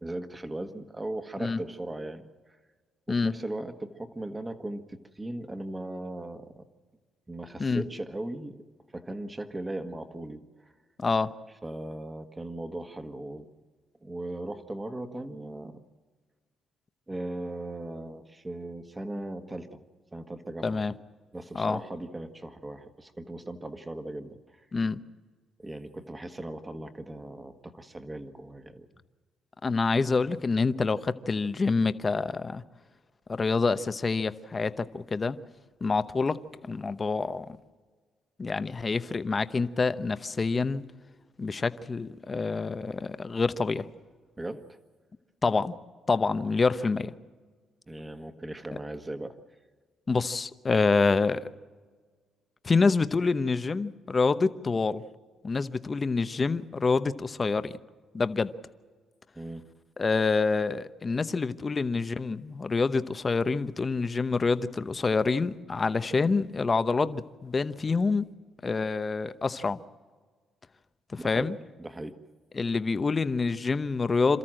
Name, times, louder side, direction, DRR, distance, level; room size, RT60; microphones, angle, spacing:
voice 1, 0.0-2.3 3.1-6.6 7.3-8.6 8.9-10.4 11.6-13.5 14.0-15.8 17.1-19.8 20.1-20.8 21.3-24.4 25.6-28.9 44.4-44.8 47.9-49.4 59.3-59.6 71.2-71.5 71.8-72.1, right 1 dB, 15° right, 8 dB, 1.6 m, -38 dB
voice 2, 11.0-11.3 20.6-20.9 21.5-21.8 24.7-25.0 29.6-32.6 33.3-35.4 35.8-37.5 38.4-40.8 41.4-43.8 45.4-45.7 46.1-47.1 48.7-48.8 50.1-51.5 52.6-55.0 55.4-57.8 58.1-58.5 60.0-68.3 68.6-69.8 71.1-71.6 72.5-74.4, left 4 dB, 30° left, 12 dB, 0.9 m, -27 dB
27.5 x 13.5 x 7.7 m, 1.5 s
cardioid pair, 90°, 0 cm